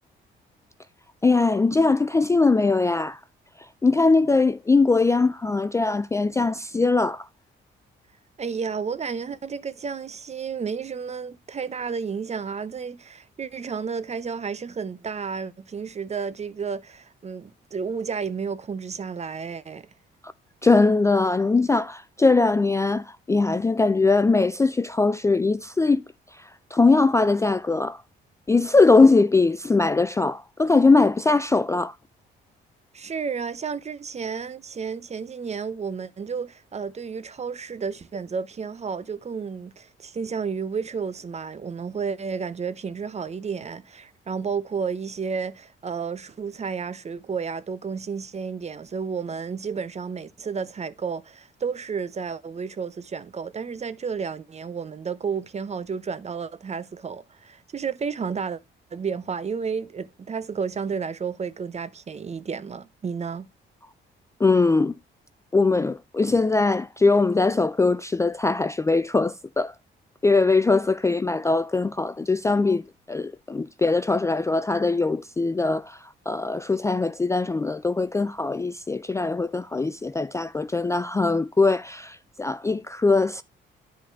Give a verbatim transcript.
哎呀，你这两天看新闻没有呀？你看那个英国央行这两天降息了。哎呀，我感觉它这个降息没什么太大的影响啊，在日常的开销还是很大，平时的这个嗯物价也没有控制下来，哎，真的，你想这两年呀，就感觉每次去超市，一次同样花的价格，一次东西比一次买的少，都感觉买不下手了。是啊，像之前前前几年，我们就呃对于超市的选择偏好就更倾向于 Waitrose 嘛，我们会感觉品质好一点，然后包括一些呃蔬菜呀、水果呀都更新鲜一点，所以我们基本上每次的采购都是在 Waitrose 选购，但是在这两年，我们的购物偏好就转到了 Tesco，就是非常大的变化，因为呃 Tesco 相对来说会更加便宜一点嘛。你呢？嗯，我们现在只有我们家小朋友吃的菜还是 Waitrose 的，因为 Waitrose 可以买到更好的，就相比呃别的超市来说，它的有机的呃蔬菜和鸡蛋什么的都会更好一些，质量也会更好一些，但价格真的很贵，像一颗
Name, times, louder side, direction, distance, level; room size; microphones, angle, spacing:
voice 1, 1.2-3.2 3.6-7.3 20.6-26.1 26.3-28.0 28.5-32.0 64.4-65.0 65.5-69.7 70.2-83.4, left 3 dB, 15° left, 0.3 m, -21 dB
voice 2, 8.4-19.9 32.9-58.6 58.9-63.5, right 6 dB, 35° right, 0.7 m, -32 dB
10.0 x 4.0 x 4.5 m
cardioid pair, 90°, 20 cm